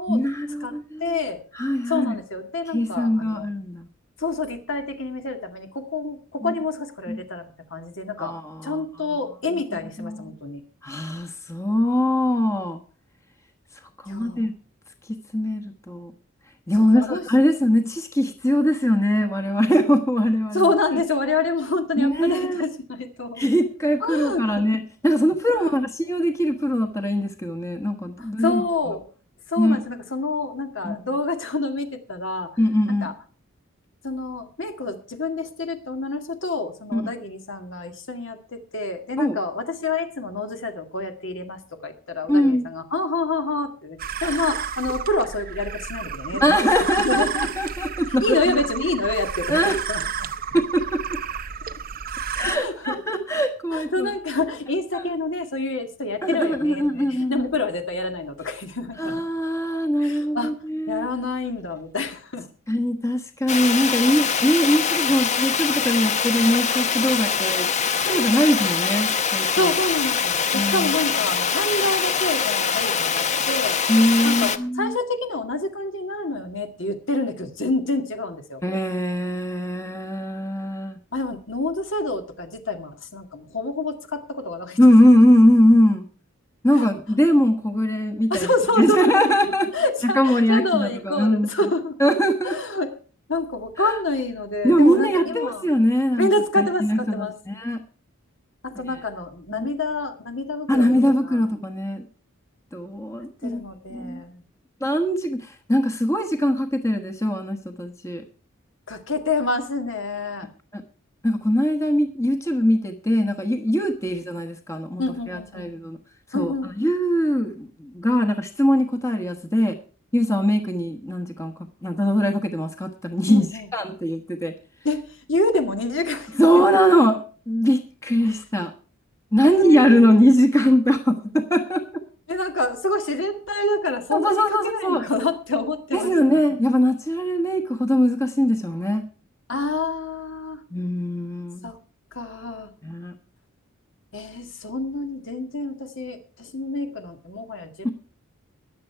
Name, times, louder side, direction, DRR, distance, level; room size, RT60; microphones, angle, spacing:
voice 1, 0.1-1.2 1.5-2.1 2.7-3.9 6.4-6.5 7.1-7.2 8.2-8.8 10.0-10.3 10.8-12.8 14.0-14.5 15.3-15.6 15.9-16.1 16.7-20.7 22.0-22.6 23.4-28.6 29.6-29.8 30.8-31.0 32.6-33.1 36.9-37.1 39.2-39.4 42.3-42.6 44.2-44.4 46.4-48.5 49.5-49.8 50.5-51.2 52.3-54.1 54.9-55.0 56.2-57.5 59.0-61.1 62.7-67.7 68.0-69.7 70.5-70.9 73.9-74.9 78.6-81.0 84.8-86.1 86.6-88.5 88.8-89.7 90.1-91.5 92.0-92.5 94.6-96.3 96.6-97.8 99.5-99.7 100.7-102.0 102.7-103.6 103.9-104.2 104.8-108.2 110.7-110.8 111.2-115.0 115.3-116.0 116.3-119.8 120.1-121.5 121.8-123.5 123.7-124.5 126.4-128.7 129.3-131.8 134.1-135.0 135.9-139.0 140.7-141.7 142.8-143.1 147.8-147.9, equal, 15° left, 5 dB, 1.2 m, -21 dB
voice 2, 0.6-1.4 1.9-3.5 4.2-8.3 8.6-10.6 14.1-14.5 16.8-17.3 17.6-17.8 20.5-23.4 24.0-24.7 25.5-25.8 28.2-29.1 29.5-32.5 33.0-33.1 34.0-46.4 46.8-47.5 48.1-49.6 49.9-50.3 52.5-53.0 53.7-59.2 60.0-60.5 60.9-62.5 69.5-73.8 74.2-78.6 81.1-84.8 86.7-86.9 88.3-92.0 92.4-92.9 93.3-95.7 96.2-97.4 98.6-101.5 103.4-104.4 108.9-110.5 114.0-114.2 115.0-115.7 116.3-116.7 123.3-123.7 124.8-125.0 125.3-126.6 128.2-128.4 129.4-130.1 132.3-136.4 139.5-140.6 141.6-141.8 142.1-142.7 144.1-147.9, left 2 dB, 65° left, 6 dB, 2.0 m, -27 dB
sound 1, 44.0-52.6, right 7 dB, 45° right, 0.7 m, -31 dB
Water, 63.5-74.6, left 6 dB, 35° left, 0.8 m, -23 dB
21.0 x 7.8 x 4.6 m, 0.39 s
head